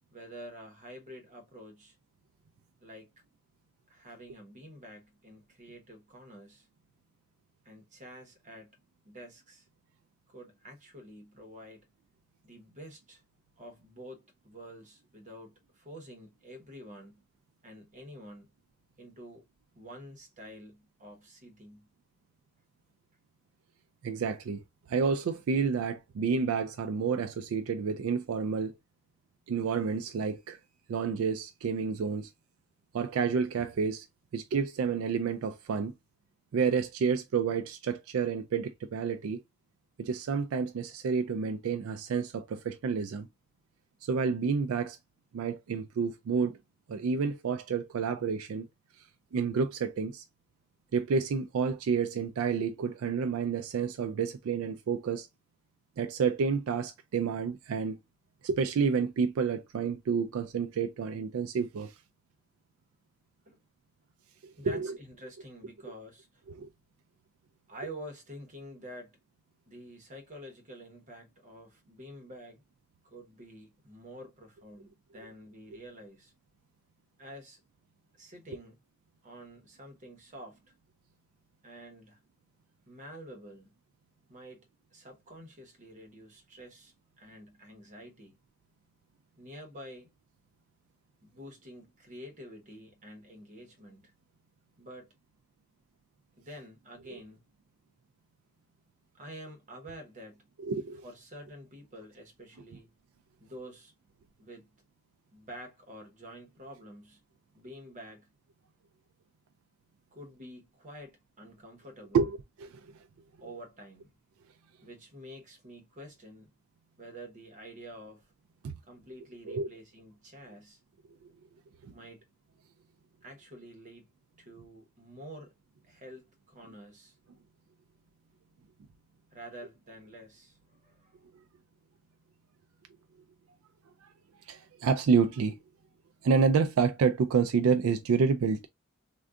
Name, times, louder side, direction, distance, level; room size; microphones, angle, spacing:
voice 1, 0.1-2.0 2.8-3.1 3.9-6.7 7.6-8.8 9.0-9.7 10.3-11.9 12.4-13.2 13.6-17.2 17.6-18.5 19.0-19.4 19.7-21.9 63.5-63.6 64.6-66.4 67.7-69.2 69.7-72.6 73.0-76.3 77.2-77.6 78.1-78.8 79.2-80.7 81.6-82.2 82.9-83.7 84.3-84.7 84.9-88.4 89.4-90.1 91.2-94.1 94.8-95.1 96.4-97.4 99.1-100.5 101.0-102.9 103.4-103.9 104.4-104.7 105.3-107.2 107.5-108.3 110.1-112.3 113.4-114.1 114.8-116.5 117.0-118.3 118.8-120.8 121.9-122.2 123.2-124.1 124.4-125.5 125.8-127.2 129.3-131.1, equal, 35° right, 0.9 m, -48 dB
voice 2, 24.0-24.6 24.9-28.7 29.5-30.6 30.9-32.3 32.9-34.1 34.3-35.9 36.5-39.4 40.0-43.3 44.0-45.0 45.3-46.6 46.9-48.7 49.0-50.2 50.9-55.3 56.0-58.0 58.4-61.9 64.4-64.9 66.5-66.7 97.1-97.2 100.6-101.0 112.1-112.9 118.6-118.7 119.5-119.7 121.8-121.9 134.0-134.1 134.5-135.6 136.2-138.7, right 5 dB, 70° right, 0.3 m, -29 dB
3.5 x 2.3 x 2.3 m
head